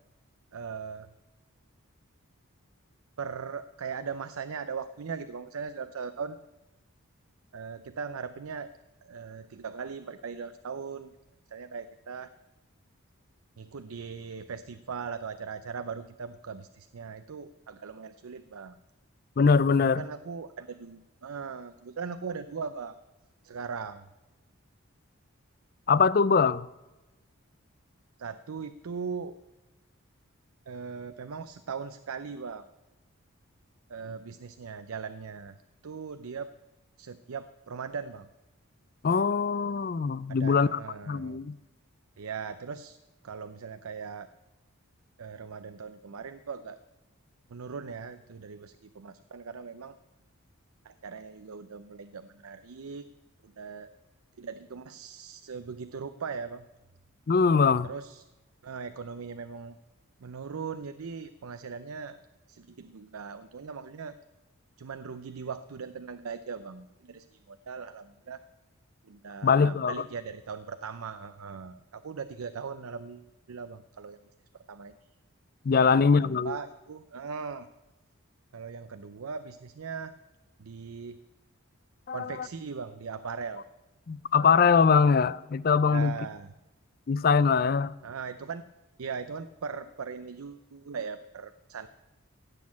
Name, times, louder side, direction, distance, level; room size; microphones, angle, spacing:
voice 1, 0.5-1.1 3.2-6.4 7.5-8.7 9.0-11.2 11.5-12.3 13.6-18.8 19.6-23.0 23.4-24.1 28.2-29.3 30.7-32.7 33.9-35.6 35.8-36.5 37.0-38.3 40.3-41.4 42.2-43.0 43.2-44.3 45.2-46.8 47.5-49.9 50.8-53.1 53.4-53.9 54.4-56.7 57.8-58.2 58.6-59.8 60.2-62.2 62.5-64.2 64.8-68.4 69.0-74.2 74.5-75.0 75.8-77.7 78.5-80.2 80.6-81.2 82.1-83.6 85.8-86.5 88.0-88.6 89.0-91.9, right 5 dB, 75° right, 0.5 m, -39 dB
voice 2, 19.4-20.0 25.9-26.7 39.0-40.8 41.1-41.6 57.3-57.9 69.4-69.9 75.6-76.6 82.1-82.3 84.1-86.1 87.1-87.9, left 5 dB, 40° left, 0.4 m, -22 dB
16.5 x 6.4 x 8.5 m
head